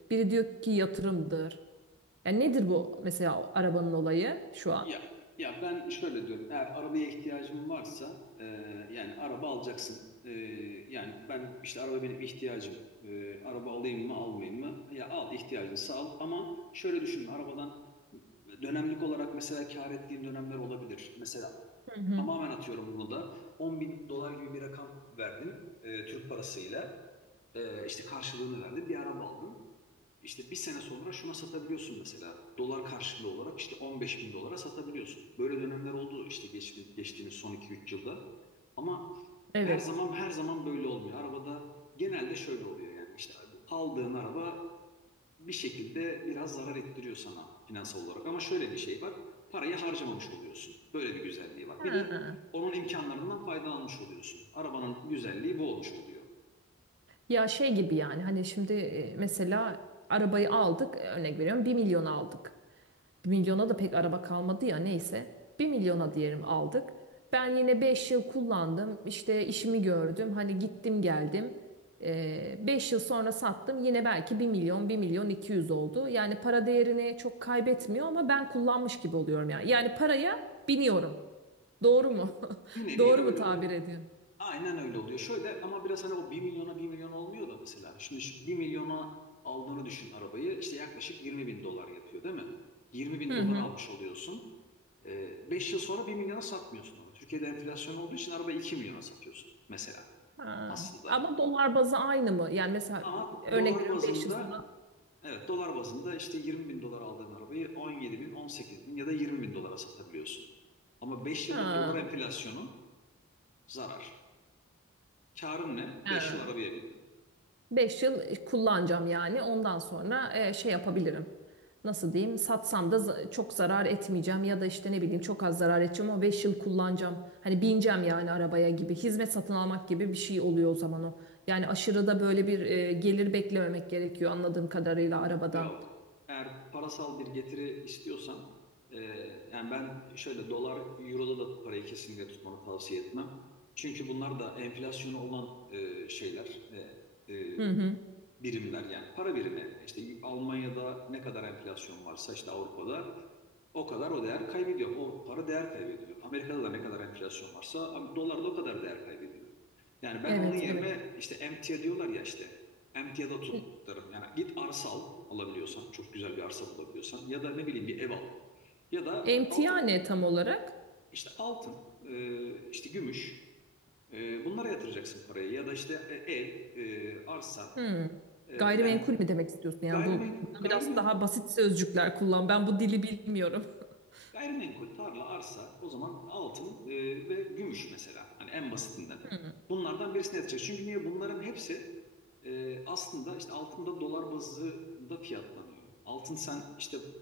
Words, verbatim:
Biri diyor ki yatırımdır. Yani nedir bu mesela arabanın olayı şu an? Ya, ya ben şöyle diyorum. Eğer arabaya ihtiyacın varsa e, yani araba alacaksın. E, yani ben işte araba benim ihtiyacım. E, araba alayım mı almayayım mı? Ya al ihtiyacınsa al. Ama şöyle düşünme arabadan dönemlik olarak mesela kâr ettiğin dönemler olabilir. Mesela Hı hı. tamamen atıyorum bunu da on bin dolar gibi bir rakam verdin e, Türk parasıyla. E, işte karşılığını verdin bir araba aldın. İşte bir sene sonra şuna satabiliyorsun mesela. Dolar karşılığı olarak işte on beş bin dolara satabiliyorsun. Böyle dönemler oldu işte geçti, geçtiğimiz son iki üç yılda. Ama her Evet. zaman her zaman böyle olmuyor. Arabada genelde şöyle oluyor yani işte aldığın araba bir şekilde biraz zarar ettiriyor sana finansal olarak. Ama şöyle bir şey var. Parayı harcamamış oluyorsun. Böyle bir güzelliği var. Bir de Ha. onun imkanlarından faydalanmış oluyorsun. Arabanın güzelliği bu olmuş oluyor. Ya şey gibi yani hani şimdi e, mesela arabayı aldık örnek veriyorum bir milyon aldık. Bir milyona da pek araba kalmadı ya neyse. Bir milyona diyelim aldık. Ben yine beş yıl kullandım işte işimi gördüm hani gittim geldim. Ee, beş yıl sonra sattım yine belki bir milyon bir milyon iki yüz oldu. Yani para değerini çok kaybetmiyor ama ben kullanmış gibi oluyorum yani. Yani paraya biniyorum. Doğru mu? Bir nevi Doğru mu öyle tabir oluyor. ediyorum? Aynen öyle oluyor. Şöyle ama biraz hani o bir milyona bir milyon olmuyor da mesela. Şimdi şu bir milyona aldığını düşün arabayı. İşte yaklaşık yirmi bin dolar yapıyor değil mi? yirmi bin Hı dolar hı. almış oluyorsun. Ee, beş yıl sonra bir milyona satmıyorsun onu. Türkiye'de enflasyon olduğu için arabayı iki milyona satıyorsun mesela Ha. aslında. Ama dolar bazı aynı mı? Yani mesela Ama örnek dolar veriyorum beş yıl bazında sonra. evet dolar bazında işte yirmi bin dolar aldığın arabayı on yedi bin, on sekiz bin ya da yirmi bin dolara satabiliyorsun. Ama beş yıllık dolar Ha. enflasyonu zarar. Karın ne? beş yıl Ha. arabaya bin. beş yıl kullanacağım yani ondan sonra e, şey yapabilirim. Nasıl diyeyim? Satsam da za- çok zarar etmeyeceğim ya da işte ne bileyim çok az zarar edeceğim ama beş yıl kullanacağım. Hani bineceğim yani arabaya gibi. Hizmet satın almak gibi bir şey oluyor o zaman o. Yani aşırı da böyle bir e, gelir beklememek gerekiyor anladığım kadarıyla arabadan. Yok. Eğer parasal bir getiri istiyorsan, e, yani ben şöyle dolar, euroda da parayı kesinlikle tutmanı tavsiye etmem. Çünkü bunlar da enflasyonu olan e, şeyler, e, e, Hı hı. birimler yani para birimi. İşte Almanya'da ne kadar enflasyon varsa işte Avrupa'da o kadar o değer kaybediyor. O para değer kaybediyor. Amerika'da da ne kadar enflasyon varsa dolar da o kadar değer kaybediyor. Yani ben onun Evet, evet. yerine işte emtia diyorlar ya işte emtiada tutarım. Yani git arsa al alabiliyorsan çok güzel bir arsa bulabiliyorsan ya da ne bileyim bir ev al. Ya da Emtia altın ne tam olarak? işte altın e, işte gümüş e, bunlara yatıracaksın parayı ya da işte e, ev e, arsa Hmm. e, yani Gayrimenkul mi demek istiyorsun? Yani bu gayrimenkul biraz gayrimenkul daha basit sözcükler kullan. Ben bu dili bilmiyorum. Gayrimenkul, tarla, arsa, o zaman altın e, ve gümüş mesela. Hani en basitinden. Hmm. Bunlardan birisini yatıracak. Çünkü niye? Bunların hepsi e, aslında işte altında dolar bazında fiyatlanıyor. Altın sen işte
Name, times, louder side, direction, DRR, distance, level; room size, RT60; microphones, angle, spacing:
voice 1, 0.1-1.6 2.2-4.9 21.9-22.3 39.5-39.8 51.8-52.3 57.3-59.8 60.1-62.3 63.2-65.3 65.6-66.9 67.3-71.5 72.0-81.1 81.8-82.6 83.0-84.0 93.3-93.7 100.4-104.6 111.5-112.0 116.1-116.5 117.7-121.3 121.8-131.1 131.5-135.7 147.6-148.0 160.3-160.8 163.5-163.6 169.2-170.6 177.8-178.1 178.6-180.2 180.6-183.7 184.1-184.3 189.2-189.5, right 2 dB, 55° right, 13 dB, 1.5 m, -29 dB
voice 2, 5.4-16.5 16.7-17.7 18.1-21.5 22.2-26.9 27.5-29.6 30.2-38.2 38.8-39.0 39.6-41.6 42.0-44.6 45.4-49.1 49.5-52.1 52.5-56.2 82.7-83.7 84.4-89.1 89.4-92.5 92.9-94.4 95.0-100.1 100.7-101.2 103.0-104.5 105.2-110.4 111.0-112.7 113.7-114.1 115.4-117.0 135.3-135.8 136.3-138.4 138.9-143.3 143.8-146.9 147.3-147.7 148.4-153.1 153.7-159.5 160.0-162.5 162.9-163.5 163.9-168.3 168.9-169.6 171.1-173.3 174.1-177.7 178.5-179.0 179.7-181.0 184.3-189.2 189.7-191.8 192.4-197.2, left 1 dB, 40° left, 4 dB, 4.1 m, -38 dB
28.0 x 19.5 x 9.9 m, 1.2 s
head